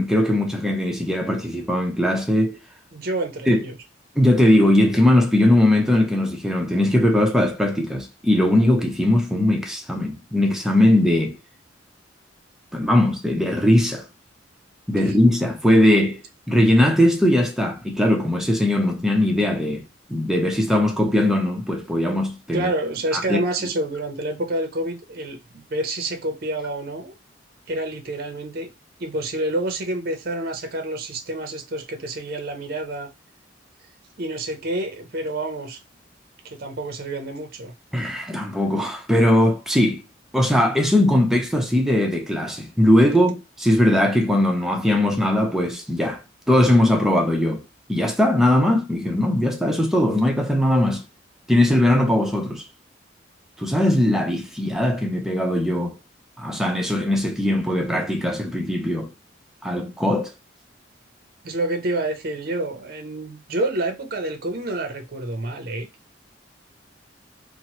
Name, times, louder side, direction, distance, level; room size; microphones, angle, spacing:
voice 1, 0.0-2.6 3.5-3.6 4.2-11.4 12.7-14.1 14.9-16.2 16.5-19.8 20.1-22.7 23.1-23.4 37.9-40.0 40.3-46.2 46.5-47.6 47.9-51.0 51.5-52.6 53.6-55.9 56.4-59.1 59.6-60.3, left 1 dB, ahead, 0.5 m, -19 dB
voice 2, 2.9-3.8 15.0-15.2 22.5-27.1 27.7-28.7 29.0-33.1 34.2-35.8 36.4-37.7 61.4-65.9, right 1 dB, 55° right, 0.6 m, -28 dB
2.8 x 2.0 x 2.8 m
head